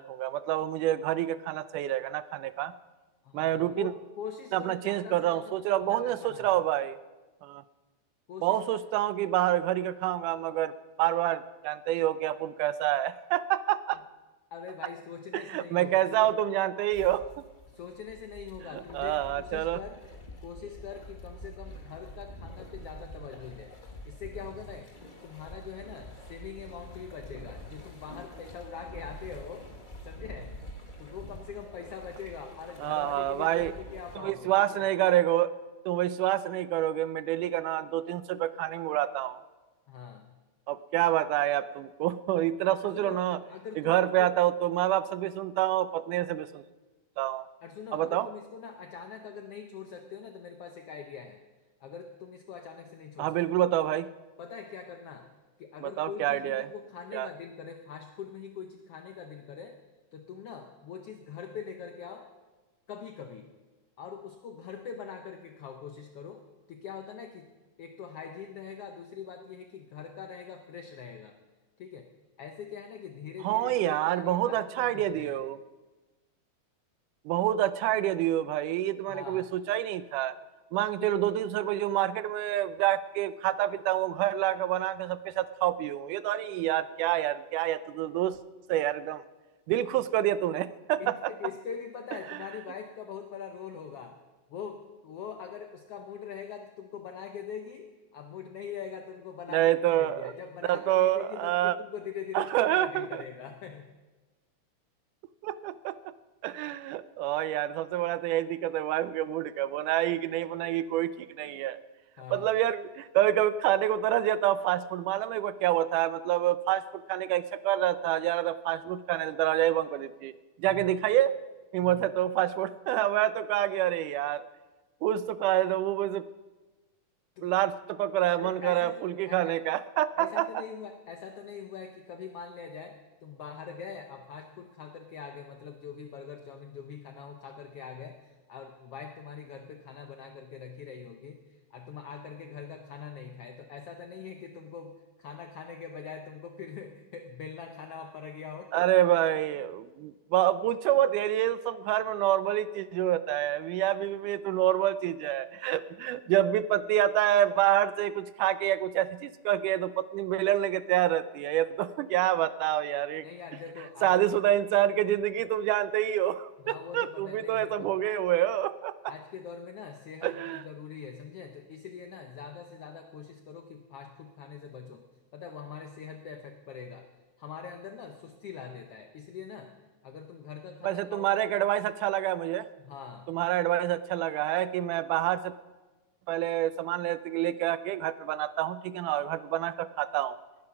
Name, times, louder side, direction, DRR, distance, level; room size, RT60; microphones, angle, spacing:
voice 1, 0.0-2.7 3.3-3.9 4.5-7.0 7.4-7.6 8.4-10.7 11.0-14.0 15.3-17.5 18.9-19.8 32.8-33.7 34.2-35.5 35.9-39.4 40.7-43.4 43.8-46.6 47.2-47.5 47.9-48.3 53.2-54.1 55.8-56.7 57.1-57.3 73.4-75.6 77.3-80.4 80.7-88.4 88.7-89.2 89.7-91.3 92.3-92.4 99.5-100.3 100.7-101.8 102.3-103.2 105.4-106.0 106.4-111.8 112.3-120.3 120.6-121.3 121.7-124.5 125.0-126.3 127.4-130.6 148.7-163.3 164.0-169.1 170.2-170.6 180.8-182.7 183.3-185.5 186.3-190.4, right 13 dB, 90° right, 15 dB, 2.2 m, -27 dB
voice 2, 3.2-6.4 8.3-8.8 13.9-14.0 14.5-16.3 17.7-20.0 20.4-23.7 24.0-25.0 25.2-29.7 30.0-30.6 31.0-34.9 39.9-40.3 42.8-44.3 47.6-51.4 51.8-53.4 54.4-55.3 55.6-59.8 60.1-62.3 62.9-63.5 64.0-67.5 67.8-71.4 71.8-72.1 72.4-75.4 79.1-79.5 81.0-81.2 89.9-90.1 91.0-94.2 94.5-103.9 112.2-112.5 120.7-120.8 121.8-122.0 127.4-127.5 128.4-129.6 130.2-148.7 163.2-164.2 166.6-167.9 169.1-175.0 175.3-177.1 177.4-179.7 180.0-181.5 182.8-183.3, left 7 dB, 70° left, 6 dB, 1.5 m, -43 dB
sound 1, 16.9-34.2, left 1 dB, 45° left, 0.5 m, -46 dB
19.0 x 11.0 x 5.9 m, 1.2 s
omnidirectional pair, 3.5 m